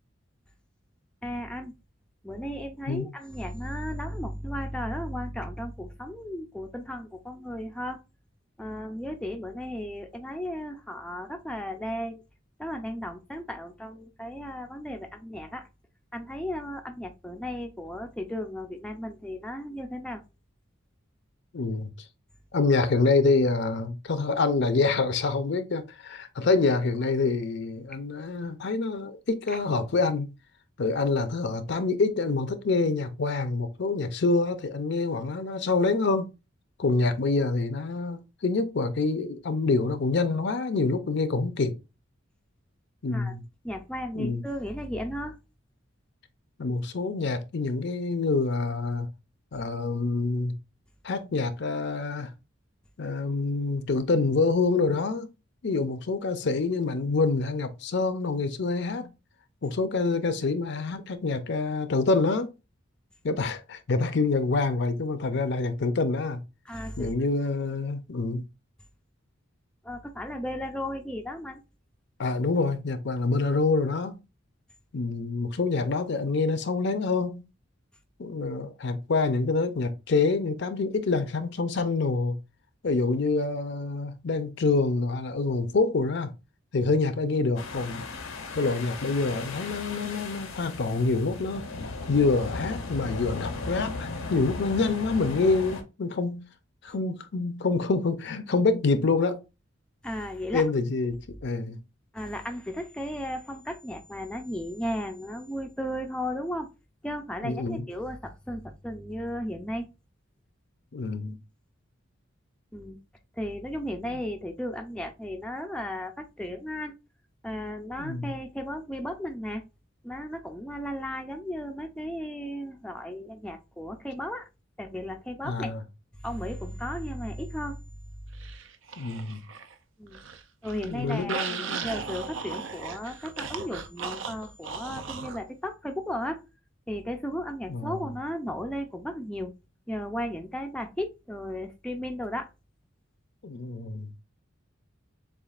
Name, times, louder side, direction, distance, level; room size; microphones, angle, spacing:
voice 1, 1.2-1.7 2.2-8.0 8.6-12.2 12.6-15.7 16.1-20.2 29.5-29.6 43.1-43.3 43.6-45.4 66.7-67.1 69.8-71.6 100.0-100.6 102.1-106.7 107.0-109.9 112.7-113.0 113.3-116.9 117.4-119.6 120.0-124.5 124.8-125.7 126.2-127.8 130.0-130.2 130.6-131.5 131.8-136.4 136.9-139.5 139.9-142.5, equal, 5° left, 0.4 m, -35 dB
voice 2, 21.5-21.9 22.5-30.3 30.8-36.3 36.8-41.8 43.0-43.4 44.1-44.4 46.6-49.1 49.5-50.6 51.0-52.3 53.0-55.3 55.6-59.1 59.6-62.5 63.2-66.4 67.0-68.4 72.2-74.2 74.9-77.4 78.2-82.4 82.8-86.3 86.7-88.0 88.5-91.7 92.1-96.5 96.8-99.4 100.5-101.8 107.4-107.8 110.9-111.4 114.0-114.2 118.0-118.3 125.4-125.8 129.0-129.4 130.8-131.9 137.7-138.1 143.4-144.1, left 3 dB, 55° left, 0.5 m, -26 dB
sound 1, 87.6-95.8, left 3 dB, 90° left, 0.9 m, -36 dB
sound 2, 128.4-129.7 130.1-135.4, right 5 dB, 65° right, 0.5 m, -37 dB
6.9 x 2.4 x 2.4 m
head